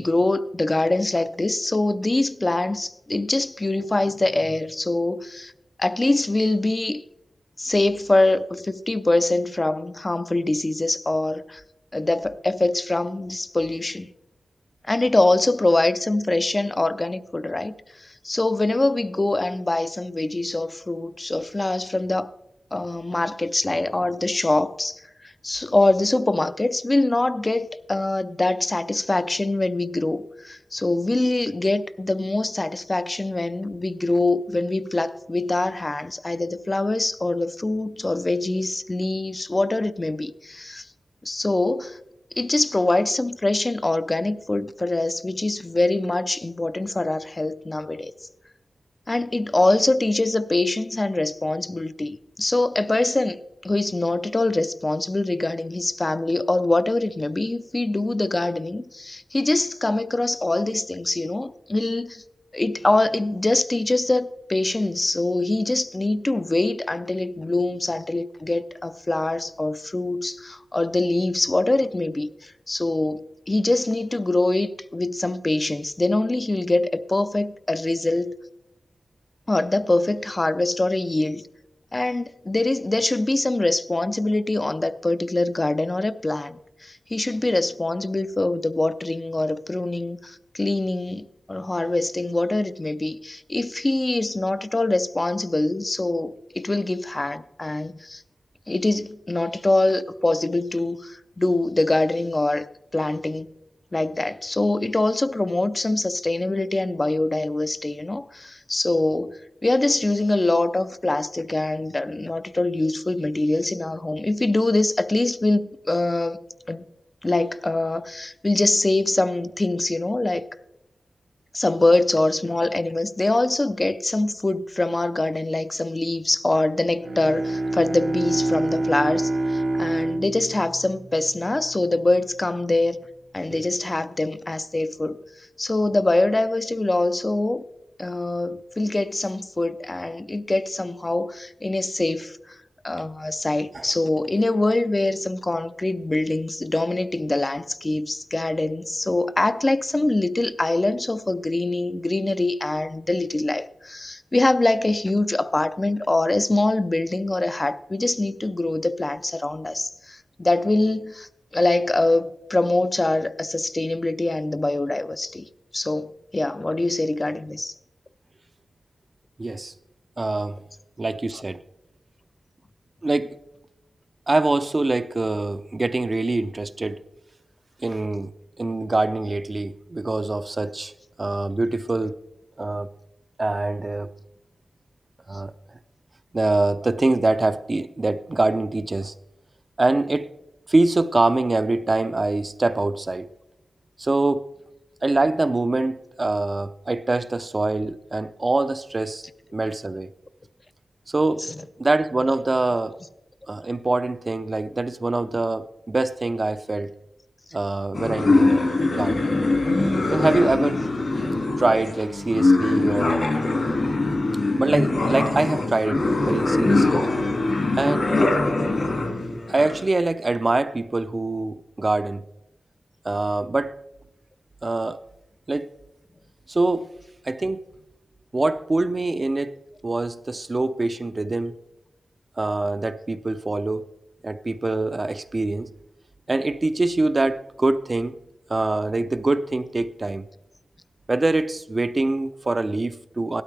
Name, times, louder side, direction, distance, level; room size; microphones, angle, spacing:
voice 1, 0.0-5.5 5.8-7.0 7.6-11.6 11.9-14.1 14.9-22.3 22.7-25.0 25.4-40.9 41.2-42.0 42.3-48.1 49.1-53.4 53.6-62.2 62.5-78.3 79.5-81.4 81.9-98.2 98.7-103.5 103.9-116.4 116.7-116.8 117.2-120.5 121.5-133.0 133.3-137.6 138.0-142.6 142.8-165.5 165.7-167.7 201.4-201.6, left 2 dB, 25° left, 0.5 m, -24 dB
Bowed string instrument, 126.9-131.8, right 2 dB, 60° right, 0.9 m, -26 dB
voice 2, 169.4-169.7 170.2-170.6 171.0-171.6 173.0-173.3 174.3-177.0 177.8-178.3 178.6-180.9 181.2-182.2 182.6-182.9 183.4-184.1 185.3-185.5 186.3-189.1 189.8-190.3 190.7-193.2 194.0-194.4 195.0-199.2 199.5-200.1 201.1-201.4 201.8-202.9 203.5-206.9 207.5-208.6 208.9-209.4 210.1-210.8 211.6-213.2 214.6-217.0 217.8-218.1 219.5-222.2 223.0-223.7 224.6-225.0 225.5-225.7 226.5-226.9 227.2-227.6 228.3-229.5 229.8-231.5 232.4-233.8 234.2-235.7 236.3-238.1 238.5-240.3 241.1-243.4, right 2 dB, 35° right, 0.6 m, -24 dB
sound 1, 207.9-219.8, left 2 dB, 65° left, 2.2 m, -22 dB
17.5 x 12.5 x 3.3 m
wide cardioid pair, 110°, 0 cm